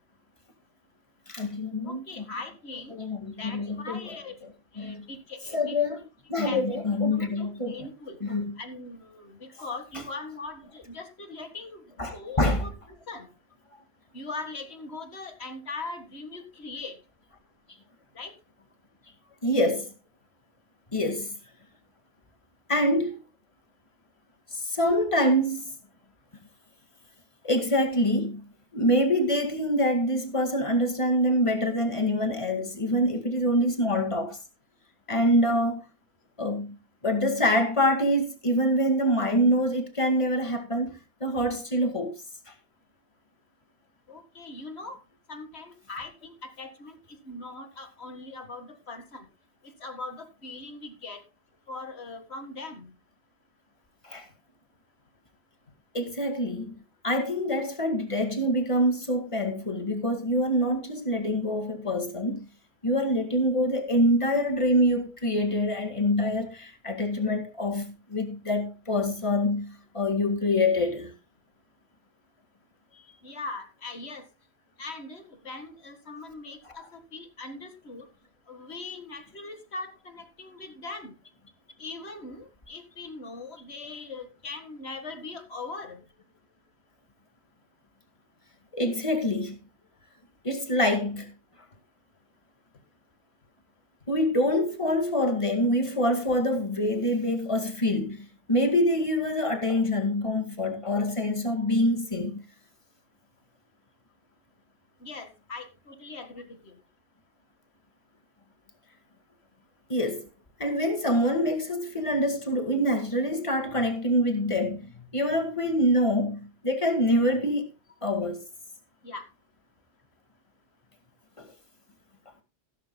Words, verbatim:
Okay, I think that's why uh, uh, teach- teaching can be so painful, and because you are not ju- just letting go of a person, you are letting go the entire dream you create, right? Yes, yes. And sometimes, exactly, maybe they think that this person understands them better than anyone else, even if it is only small talks. And uh, uh, but the sad part is, even when the mind knows it can never happen, the heart still hopes. Okay, you know, sometimes I think attachment is not uh, only about the person; it's about the feeling we get for uh, from them. Exactly. I think that's why detaching becomes so painful, because you are not just letting go of a person, you are letting go the entire dream you created and entire attachment of with that person uh, you created. Yeah, uh, yes. And when uh, someone makes us uh, feel understood, we naturally start connecting with them, even if we know they uh, can never be over. Exactly. It's like we don't fall for them, we fall for the way they make us feel. Maybe they give us attention, comfort, or sense of being seen. Yes, I totally agree with you. Yes, and when someone makes us feel understood, we naturally start connecting with them, even if we know they can never be ours. Yeah.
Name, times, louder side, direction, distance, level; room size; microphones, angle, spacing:
voice 1, 1.3-2.2 2.9-4.2 4.8-5.1 5.5-6.0 6.3-7.7 8.2-8.5 12.0-12.7 19.4-19.9 20.9-21.4 22.7-23.2 24.5-25.7 27.4-34.4 35.1-35.8 36.4-36.8 37.0-42.1 54.0-54.2 55.9-56.8 57.0-62.5 62.8-71.1 88.7-89.6 90.4-91.3 94.1-102.4 109.9-110.3 110.6-117.7 118.0-118.4 121.4-121.5, equal, 30° left, 2.1 m, -25 dB
voice 2, 1.8-3.0 3.4-4.3 4.7-5.8 6.4-6.6 7.1-8.2 8.6-11.8 12.1-12.7 13.1-13.3 14.1-17.0 18.2-18.3 44.1-45.0 45.3-49.3 49.6-51.2 51.7-52.9 73.2-74.3 74.8-76.8 77.1-78.0 78.5-81.1 81.8-86.0 105.0-106.8 119.0-119.2, left 3 dB, 90° left, 2.1 m, -40 dB
15.0 x 13.0 x 2.3 m
omnidirectional pair, 1.1 m